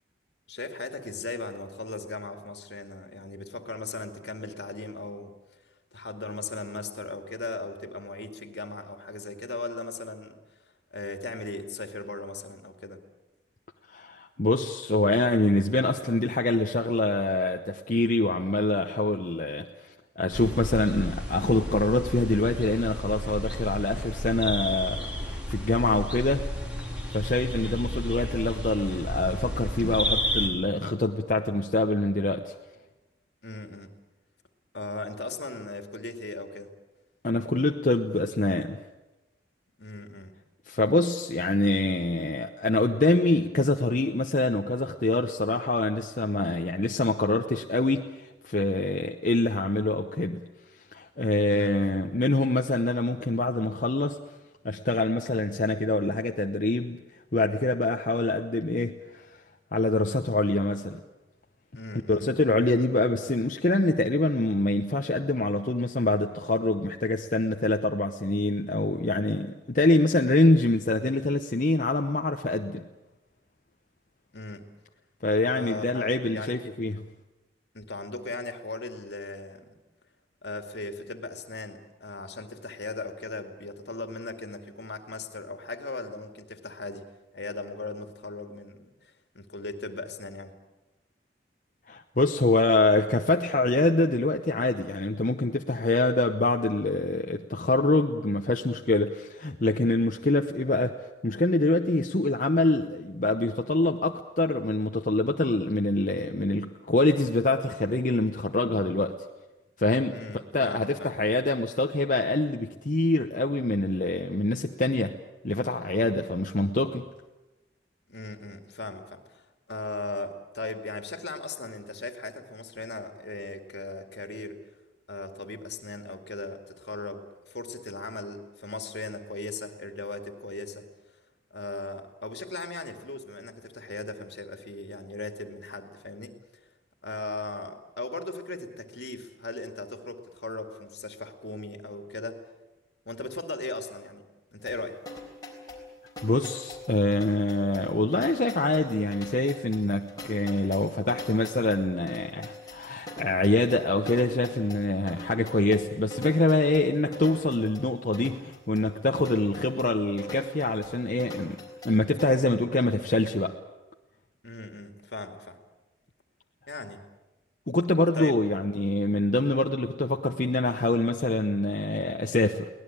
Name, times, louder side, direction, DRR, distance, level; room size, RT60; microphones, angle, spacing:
voice 1, 0.5-5.3 5.9-10.4 10.9-13.0 27.5-27.8 33.4-33.9 34.7-36.7 39.8-40.3 51.5-51.7 61.7-62.2 74.3-74.7 75.5-76.7 77.7-79.8 80.4-87.1 87.3-88.9 89.3-90.5 110.1-111.1 118.1-119.4 119.7-124.6 125.1-130.9 131.5-136.3 137.0-142.4 143.1-145.0 164.4-165.6 166.7-167.0 168.1-168.4, left 3 dB, 70° left, 7 dB, 2.3 m, -37 dB
voice 2, 13.9-25.0 25.2-26.4 27.1-32.5 37.2-38.8 40.7-50.4 50.9-54.2 54.6-57.0 57.3-59.2 59.7-61.0 62.1-72.9 75.2-77.1 91.9-100.9 101.2-109.1 109.8-110.2 110.5-115.1 115.4-117.1 146.2-163.5 167.7-172.7, left 2 dB, 45° left, 3 dB, 0.9 m, -25 dB
sound 1, 20.3-30.5, equal, 5° right, 3.6 m, -32 dB
sound 2, 144.7-162.3, left 2 dB, 20° left, 4.0 m, -42 dB
23.5 x 18.0 x 8.8 m, 1.1 s
head